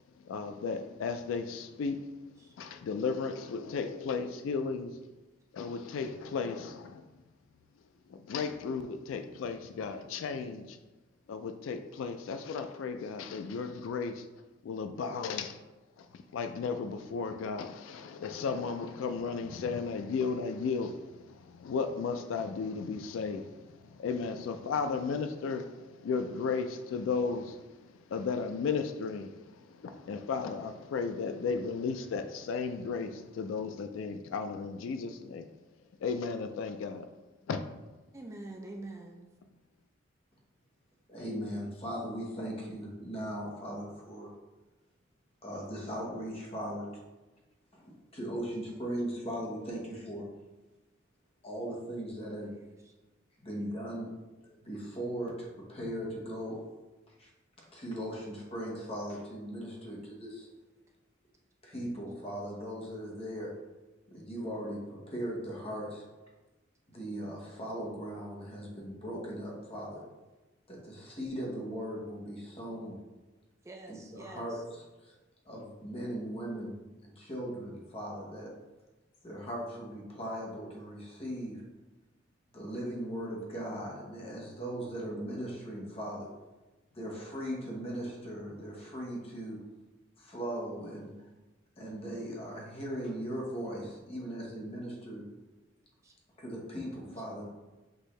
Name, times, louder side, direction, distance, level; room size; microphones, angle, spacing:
voice 1, 0.3-2.0 2.6-4.9 5.5-7.1 8.1-10.8 11.3-14.2 14.6-15.6 16.0-23.5 23.9-25.7 26.0-27.6 28.1-29.3 29.8-35.5 36.0-37.1 37.5-37.6, left 5 dB, 85° left, 0.3 m, -34 dB
voice 2, 38.1-39.3 73.6-74.5 96.0-96.1, right 2 dB, 15° right, 0.4 m, -45 dB
voice 3, 41.1-44.3 45.4-46.9 47.7-47.9 48.1-50.3 51.4-52.5 53.4-54.2 54.6-56.6 57.2-57.3 57.7-60.5 61.6-63.5 64.1-66.0 66.9-70.0 70.7-73.0 73.9-75.1 75.4-76.7 77.0-78.5 79.2-81.6 82.5-86.3 86.9-89.6 90.2-91.1 91.8-95.2 96.4-97.4, equal, 30° left, 1.1 m, -38 dB
6.2 x 2.7 x 3.1 m
head